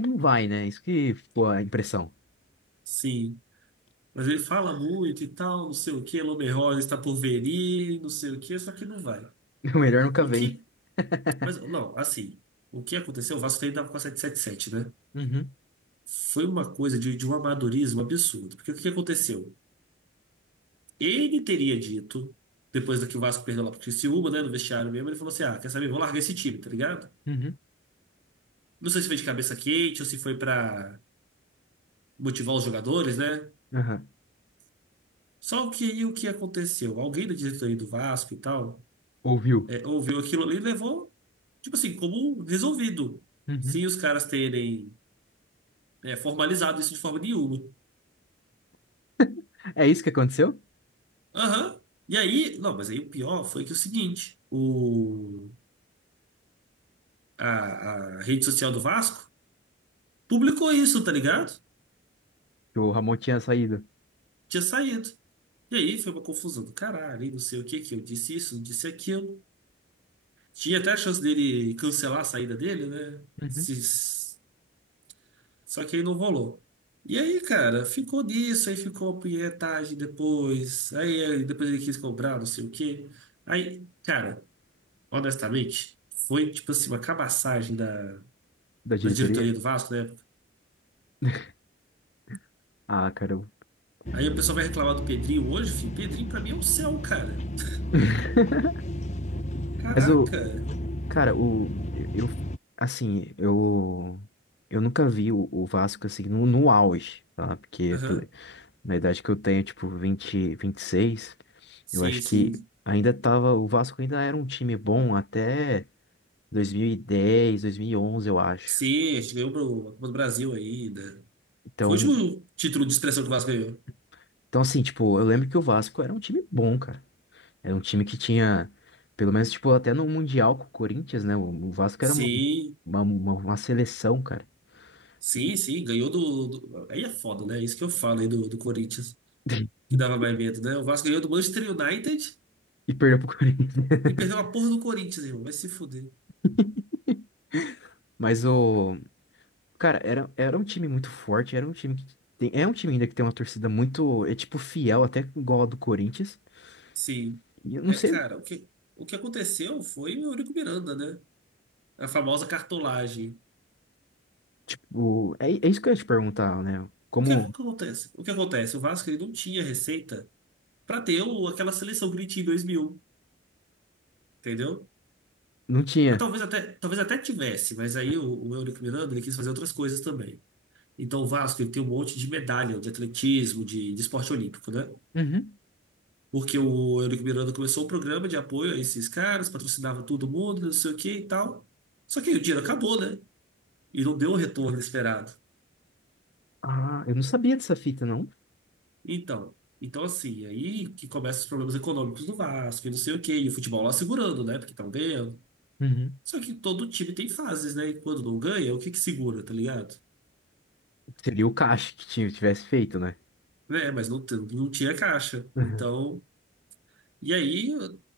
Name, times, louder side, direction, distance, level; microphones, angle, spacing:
voice 1, 0.0-2.1 9.6-10.5 11.0-11.5 15.1-15.5 27.3-27.6 33.7-34.1 39.2-39.7 43.5-43.8 49.2-50.6 62.8-63.9 73.4-73.7 88.9-89.5 91.2-91.5 92.3-92.4 92.9-93.5 97.9-98.8 99.9-100.3 101.1-102.3 102.8-104.2 104.7-108.5 108.8-111.3 111.9-112.6 112.9-115.8 116.5-118.8 121.8-122.1 124.5-127.0 127.6-128.7 129.2-132.4 132.9-134.4 135.3-135.5 139.5-140.1 142.9-144.3 146.4-147.2 147.5-147.8 148.2-149.0 149.8-152.1 152.4-156.3 157.6-158.2 164.7-166.9 167.1-167.5 175.7-176.2 185.1-185.5 196.6-198.3 205.8-206.2 211.2-213.1 215.6-215.8, left 2 dB, 65° left, 2.4 m, -24 dB
voice 2, 2.9-3.4 4.1-9.3 10.2-10.6 11.4-12.4 12.7-14.9 16.1-19.5 21.0-22.3 22.7-27.1 28.8-31.0 32.2-33.5 35.4-38.8 39.7-41.1 41.6-43.2 43.7-44.9 46.0-47.7 51.3-51.8 52.1-55.5 57.4-59.2 60.3-61.6 64.5-65.1 65.7-69.4 70.6-73.3 73.5-74.3 75.7-76.6 77.0-84.4 85.1-85.9 86.3-88.2 89.0-90.2 94.1-97.8 99.8-100.6 107.9-108.2 111.9-112.6 118.7-121.2 121.9-123.8 132.1-132.8 135.2-139.1 139.9-142.3 144.1-146.1 157.0-157.4 157.9-158.6 159.0-161.2 162.0-163.4 167.2-170.3 170.9-173.0 174.4-174.9 176.1-180.4 181.0-185.0 186.3-191.6 192.1-193.2 193.9-195.3 199.0-199.5 199.8-205.4 206.3-210.0 213.7-216.2 217.2-218.0, right 3 dB, 85° right, 1.3 m, -28 dB
sound 1, 94.1-102.6, equal, 40° left, 3.6 m, -32 dB
head